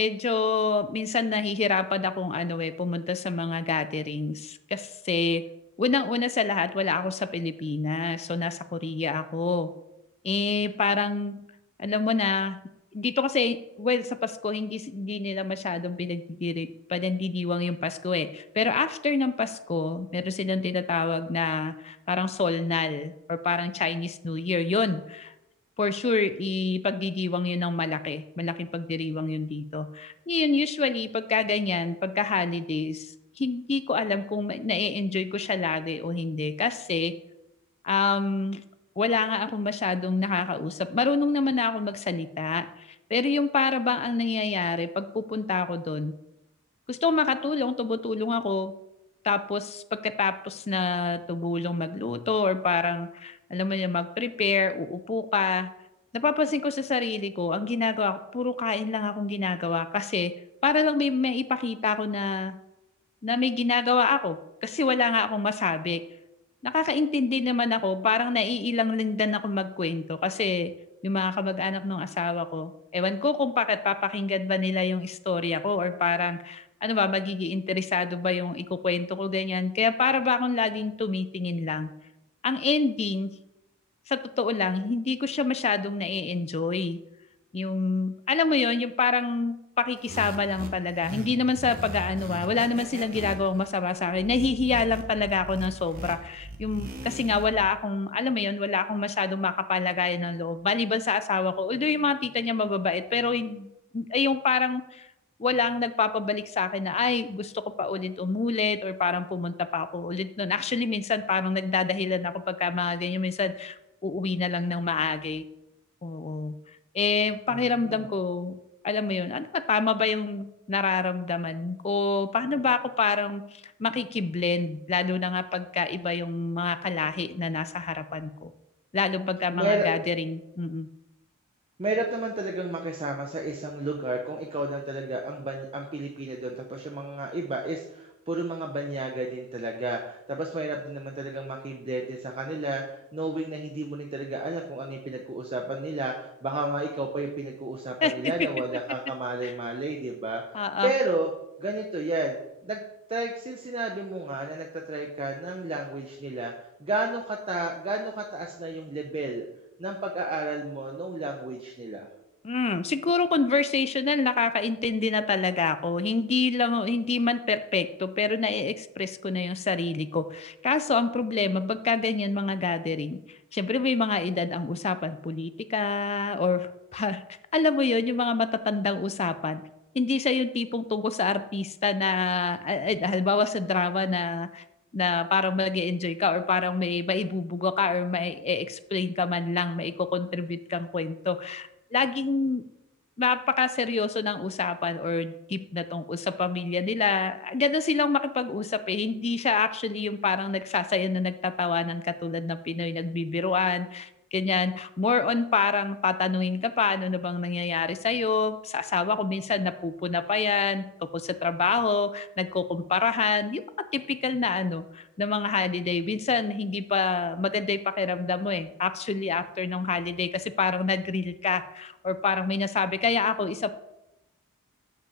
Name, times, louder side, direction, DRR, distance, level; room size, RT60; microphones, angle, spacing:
voice 1, 0.0-5.4 5.8-9.7 10.2-11.4 11.8-12.6 12.9-25.3 25.8-37.1 37.8-38.6 39.0-42.7 43.1-46.1 46.9-48.7 49.2-55.7 56.1-60.3 60.6-62.6 63.2-66.0 66.6-70.7 71.0-81.9 82.4-83.3 84.1-87.0 87.5-103.7 103.9-105.1 105.4-113.8 114.0-115.4 116.0-116.5 116.9-118.6 118.8-128.5 128.9-130.9 148.0-148.1 149.4-149.5 150.5-150.9 162.4-173.2 173.5-177.2 177.5-179.6 179.9-184.6 184.9-192.6 193.2-213.6 213.9-223.7, left 4 dB, 30° left, 13 dB, 0.4 m, -27 dB
sound 1, 90.0-97.6, right 1 dB, 40° right, 1.0 m, -39 dB
voice 2, 129.5-129.9 131.8-151.3 151.6-152.4 152.6-152.8 153.1-156.5 156.8-159.5 159.8-162.1, right 2 dB, 25° right, 3 dB, 0.7 m, -31 dB
6.9 x 5.9 x 7.2 m, 0.90 s
head